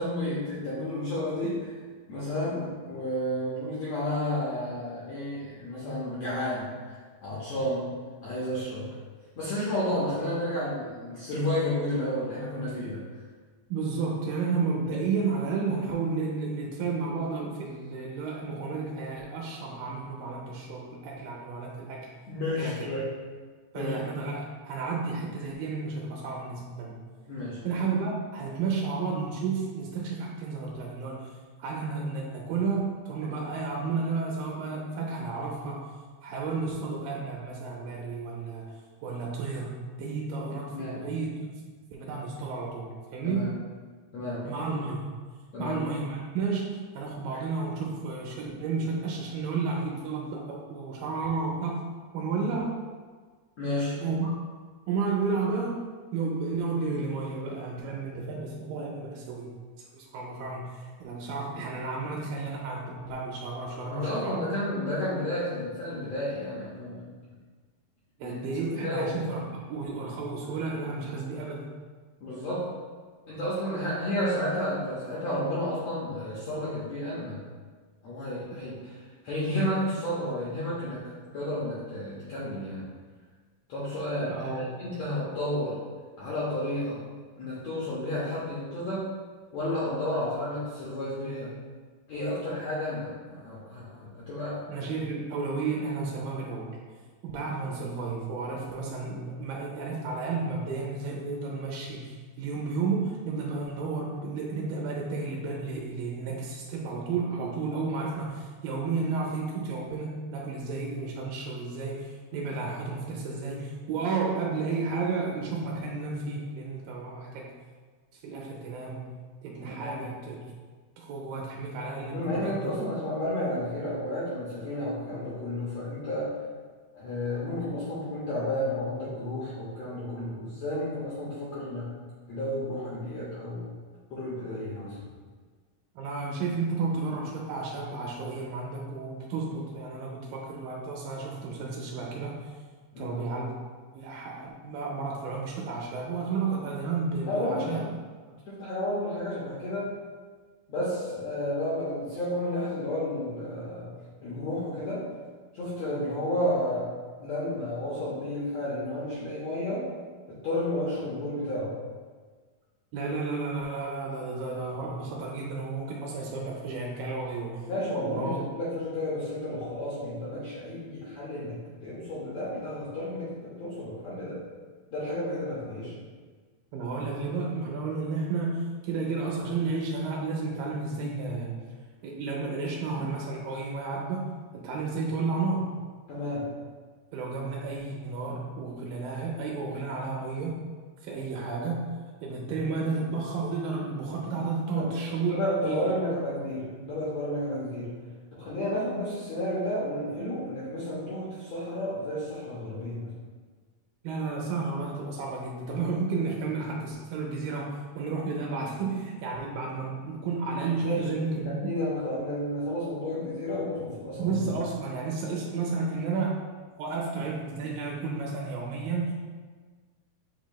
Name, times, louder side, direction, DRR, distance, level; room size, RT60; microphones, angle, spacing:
voice 1, 0.0-1.7 2.1-8.0 8.2-8.9 9.4-13.0 22.3-23.2 23.7-23.9 27.3-27.6 40.7-41.1 43.2-43.5 44.1-44.5 45.5-45.8 47.3-47.4 53.6-54.0 63.9-67.1 68.2-68.4 68.8-69.2 72.2-72.7 73.3-77.4 78.0-78.9 79.2-82.9 83.7-85.8 86.2-89.1 89.5-91.5 92.1-94.6 119.8-119.9 122.0-126.4 126.9-131.9 132.3-133.7 134.1-135.1 142.9-143.2 147.3-147.9 148.5-150.0 150.7-153.9 154.2-155.1 155.5-156.9 157.2-159.9 160.3-161.8 167.7-174.4 174.9-175.9 186.1-186.5 194.7-198.0 198.3-203.1 210.8-211.1 211.4-214.5, left 1 dB, 80° left, -8 dB, 1.5 m, -32 dB
voice 2, 13.7-22.1 22.6-22.9 23.7-27.0 27.7-31.3 31.6-35.9 36.2-38.8 39.0-41.4 41.9-43.6 44.4-45.2 45.6-51.8 52.1-52.8 53.9-54.3 54.9-55.8 56.1-59.5 59.9-64.4 68.2-71.7 84.3-84.7 94.7-96.8 97.2-117.6 118.2-119.1 119.4-120.5 121.0-122.8 136.0-142.5 143.0-143.5 143.9-147.8 162.9-168.4 176.7-181.6 182.0-185.8 187.1-190.6 191.0-191.9 192.2-195.4 195.6-195.8 204.0-211.7 214.2-216.4 216.8-219.1, right 4 dB, 85° right, -2 dB, 2.2 m, -32 dB
7.9 x 3.0 x 2.2 m, 1.5 s
omnidirectional pair, 4.0 m